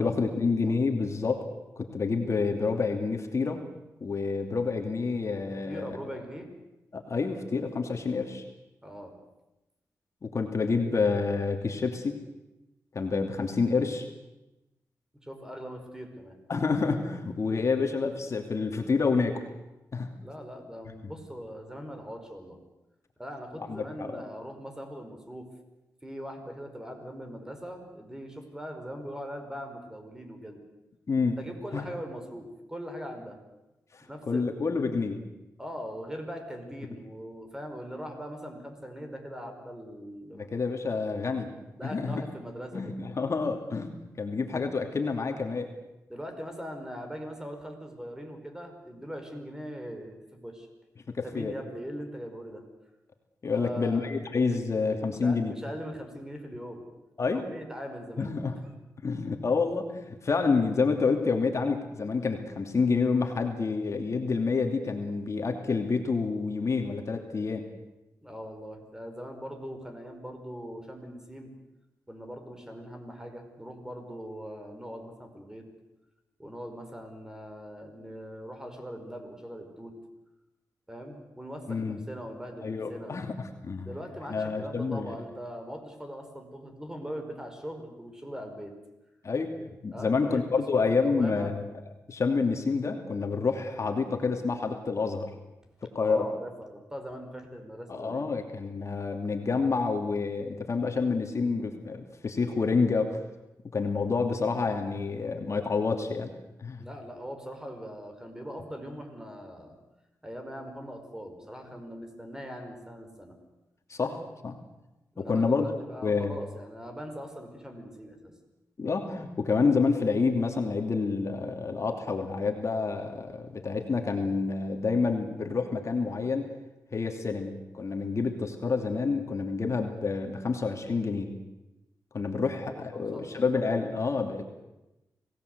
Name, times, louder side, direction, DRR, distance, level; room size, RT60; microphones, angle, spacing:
voice 1, 0.0-1.4 1.8-3.6 4.0-6.2 6.9-8.4 10.2-12.2 12.9-14.1 16.5-19.4 19.9-20.1 23.7-24.2 31.1-31.4 31.7-31.8 33.9-35.2 40.3-41.5 41.8-42.2 42.7-45.7 51.1-51.5 53.4-55.5 57.2-57.5 58.2-58.6 59.0-67.7 81.7-82.0 82.6-83.9 84.3-85.1 89.2-91.6 92.1-95.3 95.9-96.3 97.9-103.2 103.7-106.3 106.6-106.8 113.9-114.6 115.2-115.7 116.0-116.3 118.8-126.5 126.9-131.3 132.1-134.4, left 4 dB, 50° left, 4 dB, 2.6 m, -28 dB
voice 2, 5.6-6.5 8.8-9.1 15.2-16.4 20.2-22.6 23.2-25.5 26.0-30.6 31.4-33.4 34.0-34.5 35.6-40.5 41.2-41.4 41.7-43.0 44.3-44.4 46.1-50.7 51.2-52.6 53.5-54.1 54.5-54.6 55.2-56.8 57.3-58.3 68.2-71.5 72.1-75.6 76.4-79.9 80.9-83.1 83.8-88.7 89.9-91.5 96.0-98.3 106.8-109.8 110.2-113.4 115.1-118.3 132.7-133.5, equal, 10° right, 5 dB, 5.1 m, -41 dB
26.5 x 17.5 x 8.1 m, 0.97 s
cardioid pair, 75°, 6 cm